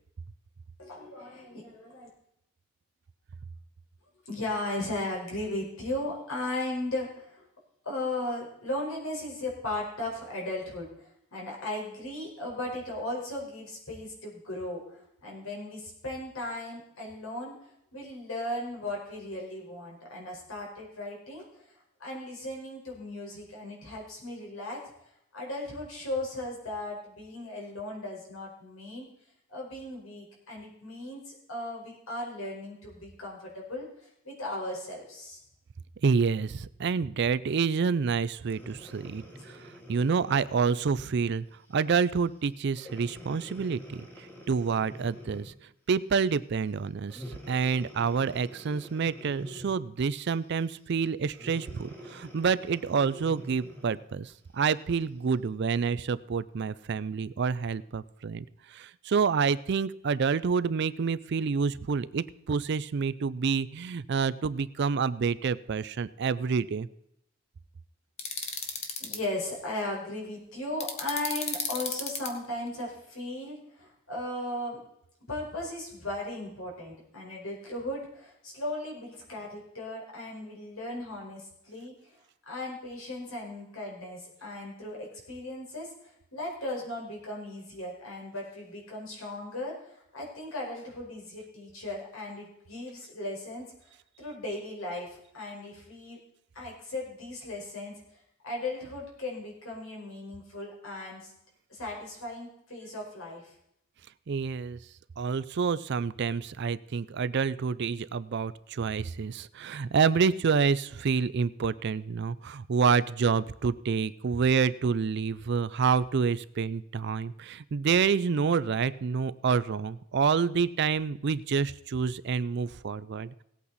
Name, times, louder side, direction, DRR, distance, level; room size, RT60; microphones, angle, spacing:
voice 1, 0.8-2.1 4.3-7.5 7.8-24.8 25.3-29.1 29.5-33.9 34.2-35.4 39.1-39.4 68.6-74.8 75.3-81.9 82.5-93.7 94.2-96.2 96.5-98.0 98.4-101.3 101.7-103.5, left 1 dB, 75° left, -2 dB, 4.6 m, -37 dB
voice 2, 36.0-39.6 39.9-41.4 41.7-45.5 45.9-58.5 58.7-66.9 104.3-104.8 105.2-123.4, right 5 dB, 55° right, 17 dB, 0.4 m, -28 dB
Breathing, 38.5-41.1 41.7-41.9 42.8-45.7 47.1-49.9 51.3-54.1 54.7-54.8, equal, 10° left, 2.0 m, -47 dB
sound 1, 68.2-69.2 70.8-72.3, left 5 dB, 30° left, 1.3 m, -33 dB
17.5 x 8.5 x 4.1 m, 0.78 s
head